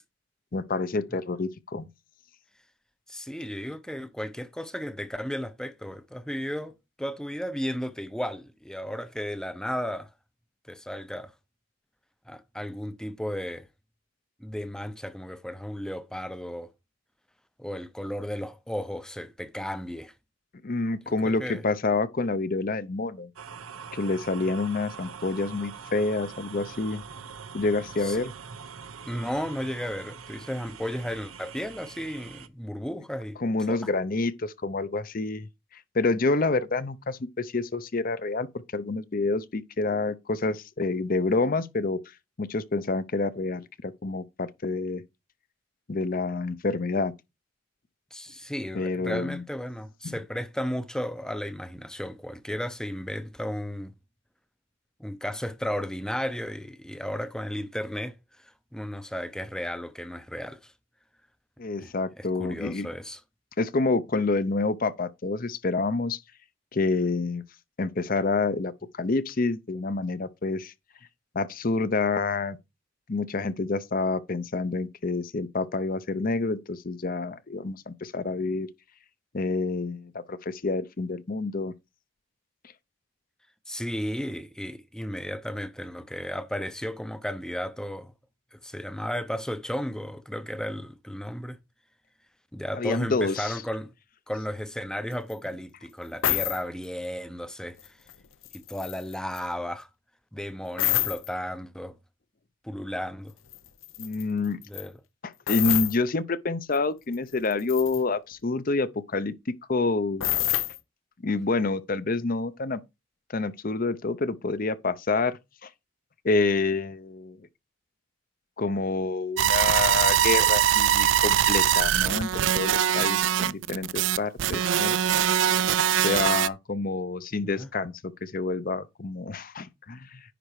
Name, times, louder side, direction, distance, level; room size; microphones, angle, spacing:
voice 1, 0.5-1.9 20.6-23.3 23.9-27.0 27.5-28.3 33.4-35.5 35.9-38.5 38.7-42.0 42.4-45.0 45.9-47.1 48.7-49.4 50.0-50.1 61.6-62.9 63.6-66.2 66.7-67.4 67.8-70.7 71.3-72.6 73.1-78.7 79.3-81.7 92.8-93.6 104.0-104.6 105.2-109.3 109.7-110.4 111.2-112.8 113.3-115.7 116.2-117.4 118.6-125.0 125.9-127.9 128.2-130.2, left 3 dB, 45° left, 0.6 m, -28 dB
voice 2, 3.1-6.7 7.0-10.1 10.7-11.3 12.3-13.7 14.4-16.7 17.6-20.1 21.2-21.6 28.0-28.2 29.1-33.4 33.7-33.8 48.1-53.9 55.0-60.7 61.8-63.2 83.7-88.1 88.5-91.6 92.5-93.9 94.3-98.0 98.5-99.9 100.3-102.0 102.6-103.3 104.7-105.0 127.4-127.7, equal, 5° left, 0.6 m, -34 dB
sound 1, 23.4-32.5, right 6 dB, 90° right, 0.8 m, -43 dB
Quick Chain Drops, 95.3-95.4 96.2-96.6 97.8-98.1 98.4-99.4 100.8-101.3 103.5-103.6 103.8-104.2 104.6-104.9 105.5-106.0 106.7-106.8 107.1-108.0 110.2-110.8, left 13 dB, 85° left, 0.8 m, -27 dB
sound 2, 119.4-126.5, right 10 dB, 65° right, 0.4 m, -22 dB
10.0 x 4.3 x 4.8 m
head